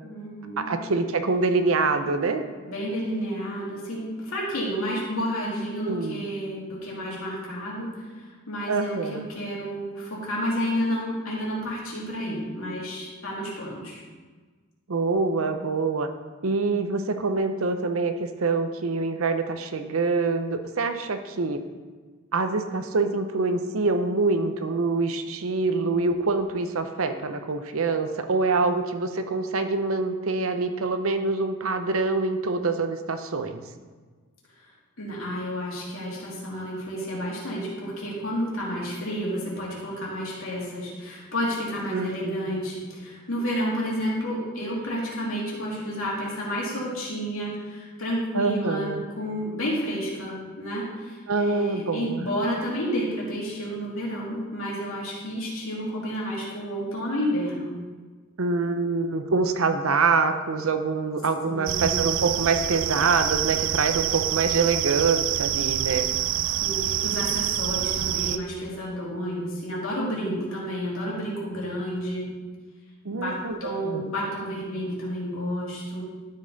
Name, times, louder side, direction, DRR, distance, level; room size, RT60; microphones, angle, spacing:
voice 1, 0.0-0.7 2.7-14.0 34.6-34.7 35.0-57.7 61.5-62.0 66.6-72.3 73.1-76.0, equal, 70° left, -5 dB, 2.7 m, -31 dB
voice 2, 0.7-2.4 5.9-6.2 8.7-9.2 14.9-16.1 16.4-21.6 22.3-33.6 41.9-42.3 48.3-49.0 51.3-52.3 58.4-66.1 70.3-70.7 73.0-74.0, right 3 dB, 75° right, 8 dB, 0.7 m, -25 dB
sound 1, 61.7-68.4, right 12 dB, 60° right, 0.3 m, -26 dB
12.0 x 5.4 x 4.0 m, 1.4 s
head